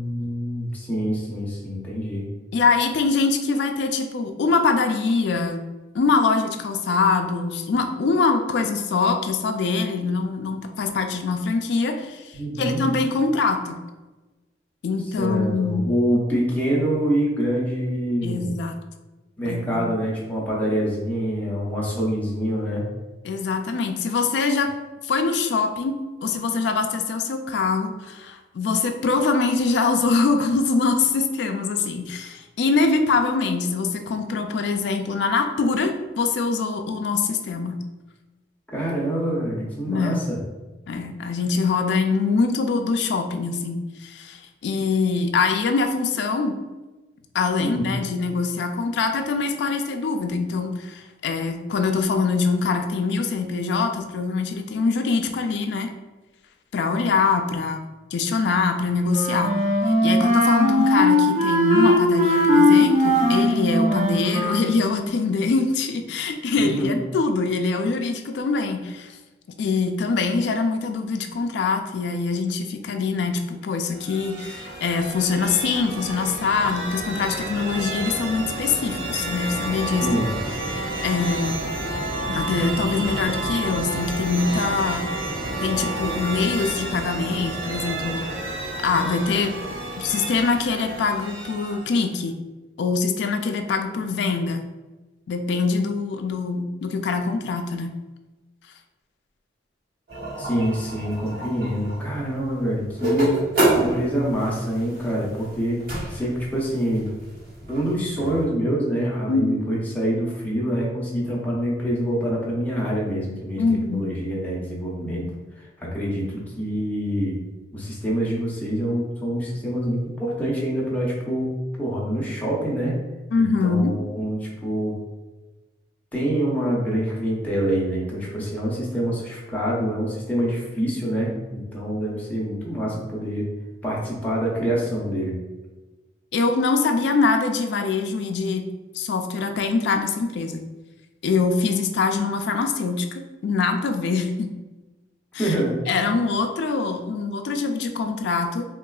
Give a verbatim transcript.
Hum, sim, sim, sim, entendi. E aí tem gente que vai ter, tipo, uma padaria, uma loja de calçados, uma, uma coisa só, que é só dele, não, não faz parte de uma franquia, que ele Uhum. também contrata. Então, Certo. O pequeno e grande exato. mercado, né? Tipo uma padariazinha, um açouguezinho, né? Exatamente. Se você já foi no shopping, ou se você já abasteceu o seu carro, você provavelmente já usou alguns dos nossos sistemas, assim. Inevitavelmente, se você comprou, por exemplo, na Natura, você usou o nosso sistema, Caramba, velho, que né? massa. É, a gente roda em muito do, do shopping, assim. E aí a minha função, além, né, Uhum. de negociar contrato, é também esclarecer dúvida. Então, é, quando eu tô falando de um cara que tem mil C N P Js, provavelmente ele tem um jurídico ali, né? Para olhar, para questionar, para negociar. E aí, quando eu tô falando de um cara que tem uma padaria, por exemplo, ele é o padeiro, ele é o atendente, ele é Uhum. tudo, e ele é o jurídico também. E também gera muita dúvida de contrato, e aí a gente fica ali, né, tipo, pô, isso aqui é, funciona assim, funciona assado, porque os contratos de tecnologia, eles são muito específicos, você deve saber disso. Sim. Até talvez melhor do que eu, assim, que tem muita. Tem tipo meios de pagamento, por exemplo. Ah, vai ter sistema que ele é pago por clique, ou sistema que ele é pago por venda. Depende do, do, do que o cara contrata, né? Sim, sim, compreendo. Caramba, velho, que empresa massa, hein, cara? Porque sempre, tipo assim, um dos sonhos meus, né, além depois de sair do freela, é conseguir trampar numa empresa voltada para minha área mesmo, que é meio de Uhum. tecnologia, né, desenvolvimento. Acredito que os sistemas de vocês são, são uns sistemas muito importantes ainda para, tipo, porra, no shopping, né? Uhum. Então, tipo, tem uma grande clientela aí, né? Então, tipo assim, é um sistema sofisticado, é um sistema difícil, né? Então, deve ser muito massa poder participar da criação dele. Eu não sabia nada de varejo e de software até entrar nessa empresa. Eu fiz estágio numa farmacêutica, nada a ver. Era um outro, um outro tipo de contrato.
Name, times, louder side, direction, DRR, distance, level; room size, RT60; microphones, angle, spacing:
voice 1, 0.0-2.3 12.3-12.8 15.2-18.5 19.4-22.9 38.7-40.4 47.6-48.0 66.5-67.0 80.0-80.3 100.4-103.4 103.8-107.1 107.7-113.6 113.9-115.3 115.6-117.3 117.7-123.0 123.4-125.0 126.1-133.4 133.8-135.3 145.4-145.8, equal, 10° left, -5 dB, 0.6 m, -26 dB
voice 2, 2.5-5.6 5.9-13.8 14.8-15.9 18.2-18.8 19.4-19.8 23.2-24.8 25.0-37.8 39.9-40.3 40.9-46.6 47.3-55.9 56.7-57.8 58.1-59.5 59.9-69.2 69.6-80.1 80.7-81.6 82.3-85.1 85.6-88.3 88.8-89.5 90.0-92.4 92.8-94.7 95.3-97.9 109.3-109.6 113.6-114.0 123.3-124.0 136.3-138.6 138.9-140.6 141.2-144.5 145.3-145.5 145.9-148.7, left 4 dB, 65° left, 6 dB, 0.3 m, -23 dB
Wind instrument woodwind instrument, 59.1-64.7, left 1 dB, 35° right, 0.5 m, -19 dB
sound 1, 73.9-92.1, right 1 dB, 75° right, 0.8 m, -30 dB
sound 2, 100.1-108.4, right 1 dB, 50° right, 1.1 m, -28 dB
3.7 x 2.3 x 2.3 m, 1.2 s
head